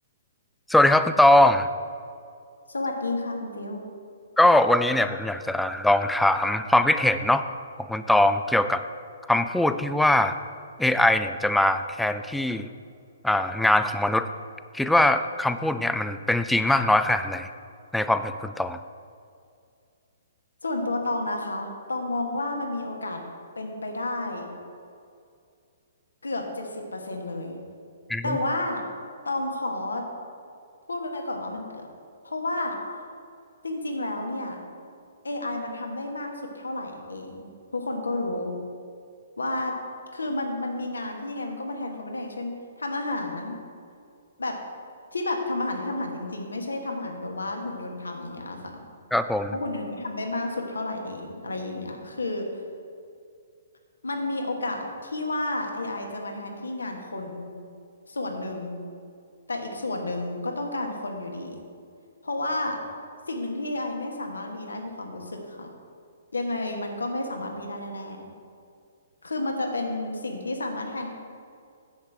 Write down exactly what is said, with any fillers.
สวัสดีครับคุณตองสวัสดีค่ะคุณฟิลก็วันนี้เนี่ยผมอยากจะลองถามความคิดเห็นเนาะของคุณตองเกี่ยวกับคำพูดที่ว่า เอ ไอ เนี่ยจะมาแทนที่อ่างานของมนุษย์คิดว่าคำพูดเนี่ยมันเป็นจริงมากน้อยขนาดไหนในความเห็นคุณตองส่วนตัวตองนะคะตองมองว่ามันมีโอกาสเป็นไปได้เกือบเจ็ดสิบเปอร์เซ็นต์เลยอืแต่ว่ามตองขอพูดไว้ก่อนว่ามันเกือบเพราะว่าจริงๆแล้วเนี่ย เอ ไอ มันทำได้มากสุดเท่าไหร่เองทุกคนก็รู้ว่าคือมันมันมีงานที่งานก็มาแทนคนไม่ได้อย่างเช่นทำอาหารแบบที่แบบทำอาหารที่ทำอาหารจริงๆไม่ใช่ทำอาหารแบบว่าหุ่นยนต์ทำอย่างเงี้ยค่ะ ครับผมหุ่นยนต์ทำได้มากสุดเท่าไหร่เองอะไรอย่างเงี้ยคือมันมีโอกาสที่ว่า เอ ไอ จะมาแทนที่งานคนส่วนหนึ่งแต่อีกส่วนหนึ่งก็ต้องการคนอยู่ดีเพราะว่าสิ่งหนึ่งที่ เอ ไอ ไม่สามารถมีได้คือความรู้สึกค่ะยังไงมันก็ไม่สามารถมีได้แน่ๆคือมันจะเป็นสิ่งที่สามารถแทน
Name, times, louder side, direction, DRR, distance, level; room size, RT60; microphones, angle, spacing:
voice 1, 0.7-1.7 4.4-7.4 7.9-8.8 9.3-10.3 10.8-12.7 13.2-14.3 14.7-17.5 17.9-18.8 28.1-28.4 49.1-49.6, left 1 dB, 5° left, 10 dB, 0.3 m, -21 dB
voice 2, 2.7-3.8 20.6-23.2 23.5-24.5 26.2-27.6 28.2-28.8 29.2-30.1 30.9-31.8 32.2-32.8 33.6-34.6 35.2-38.5 39.4-39.7 40.1-43.6 44.4-44.5 45.1-48.7 49.5-52.6 54.0-57.5 58.1-58.8 59.5-61.6 62.2-62.8 63.3-65.7 66.3-68.2 69.2-71.1, left 2 dB, 70° left, 3 dB, 1.4 m, -31 dB
10.0 x 7.9 x 3.6 m, 2.4 s
figure-of-eight pair, 120°, 0 cm